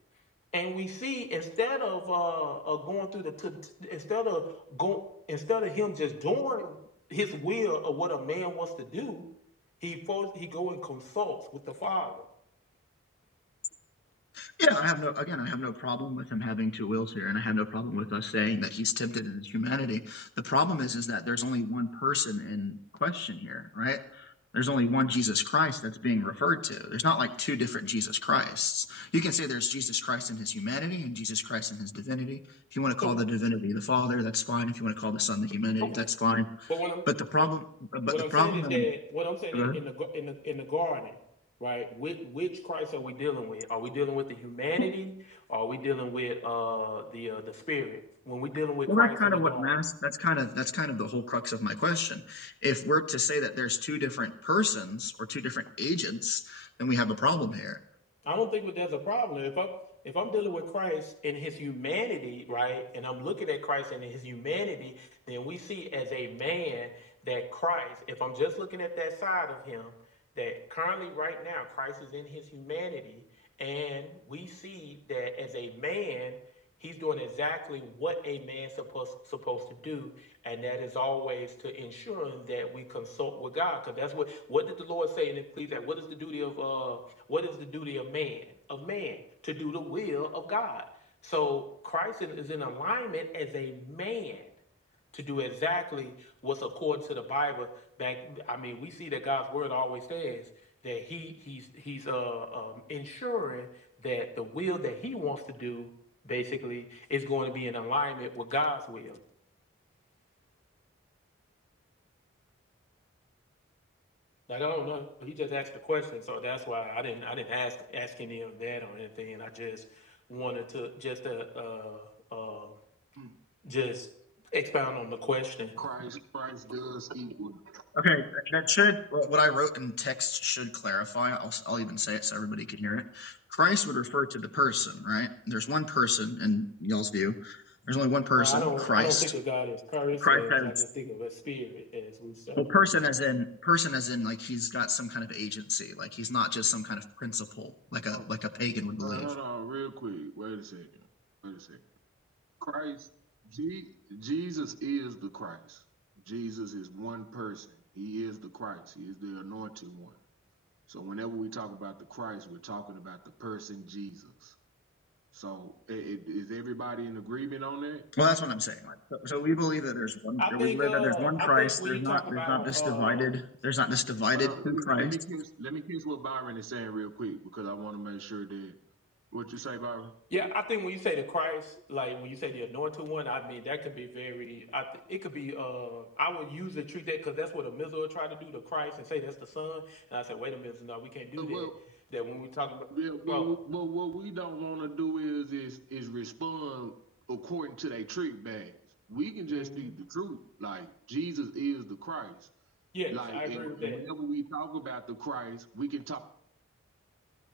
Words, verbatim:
And we see instead of uh, uh, going through the t- instead of going instead of him just doing his will of what a man wants to do, he first he go and consults with the Father. Yeah, I have no again. I have no problem with him having two wills here, and I have no problem with us saying that he's tempted in his humanity. The problem is, is that there's only one person in question here, right? There's only one Jesus Christ that's being referred to. There's not like two different Jesus Christs. You can say there's Jesus Christ in his humanity and Jesus Christ in his divinity. If you want to call the divinity the Father, that's fine. If you want to call the Son the humanity, that's fine. But, but the problem, but the I'm problem, saying is that, what I'm saying is in the in the in the garden, right? Which, which Christ are we dealing with? Are we dealing with the humanity? Or are we dealing with uh, the uh, the spirit? When we're dealing with well, Christ, that's kind of what mass. That's kind of that's kind of the whole crux of my question. If we're to say that there's two different persons or two different agents, then we have a problem here. I don't think that there's a problem. If I'm if I'm dealing with Christ in his humanity, right, and I'm looking at Christ in his humanity, then we see as a man that Christ. If I'm just looking at that side of him, that currently right now Christ is in his humanity, and we see that as a man, he's doing exactly what a man's supposed supposed to do, and that is always to ensure that we consult with God. Because that's what what did the Lord say in Ecclesiastes? What is the duty of uh what is the duty of man? Of man to do the will of God. So Christ is in alignment as a man to do exactly what's according to the Bible. Back, I mean, we see that God's word always says that he he's he's uh um, ensuring that the will that he wants to do basically is going to be in alignment with God's will. Like, I don't know. He just asked the question, so that's why I didn't I didn't ask ask any of that or anything. I just wanted to just uh, uh, uh just expound on the question. Christ, Christ does equal. Okay, that should, what I wrote in text should clarify. I'll, I'll even say it so everybody can hear it. Christ would refer to the person, right? There's one person in y'all's view. There's only one person, I don't, Christ. I don't think of God as Christ. Christ as, I just think of a spirit, as we say. Well, person as in person as in like he's got some kind of agency, like he's not just some kind of principle, like a like a pagan would believe. Hold on, real quick. Wait a second. Wait a second. Christ, G, Jesus is the Christ. Jesus is one person. He is the Christ. He is the anointed one. So whenever we talk about the Christ, we're talking about the person Jesus. So it, it, is everybody in agreement on that? Well, that's what I'm saying. So, so we believe that there's one. I we think, believe that there's one uh, Christ. There's not. There's about, not this divided. Uh, there's not this divided uh, two Christ. Let me, kiss, let me kiss what Byron is saying real quick because I want to make sure that. What you say, Byron? Yeah, I think when you say the Christ, like when you say the anointed one, I mean that could be very. I th- it could be. Uh, I would use it treat that because that's what a Mizzle try to do to Christ and say that's the Son. And I said, wait a minute, no, we can't do well, that. That when we talk about. Yeah, well, well, what we don't want to do is is is respond according to their trick bags. We can just speak the truth. Like Jesus is the Christ. Yes, like, I agree with that. Whenever we talk about the Christ, we can talk.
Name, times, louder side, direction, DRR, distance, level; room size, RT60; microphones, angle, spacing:
voice 1, 0.5-6.8 7.1-9.3 9.8-12.2 33.0-33.2 35.8-35.9 36.7-37.1 37.4-37.5 38.1-41.2 41.6-49.7 58.2-59.7 60.1-69.9 70.4-73.2 73.6-76.4 76.8-87.0 87.3-90.9 91.2-94.5 95.1-97.7 98.0-100.4 100.8-103.7 104.0-105.9 106.2-109.2 114.5-122.7 123.6-124.1 124.5-125.7 138.3-142.6 170.4-173.3 180.3-191.7 192.1-192.9 193.3-193.5 199.5-199.8 202.9-204.0, left 2 dB, 35° left, 4 dB, 1.5 m, -33 dB
voice 2, 14.3-32.4 32.7-36.7 37.1-37.6 37.9-38.9 39.5-39.8 44.8-44.9 48.9-57.8 127.9-139.2 140.2-140.7 142.6-149.3 168.2-175.1, left 3 dB, 55° left, 9 dB, 0.9 m, -29 dB
voice 3, 125.8-127.8 148.1-148.2 149.0-150.9 151.4-151.8 152.7-153.1 153.4-155.8 156.3-160.2 160.9-164.5 165.3-168.0 174.3-178.7 179.3-180.1 191.4-191.7 192.9-196.9 197.3-198.8 199.1-202.5 203.1-206.2, right 3 dB, 80° right, 5 dB, 0.8 m, -37 dB
17.0 x 13.5 x 3.1 m, 0.70 s
head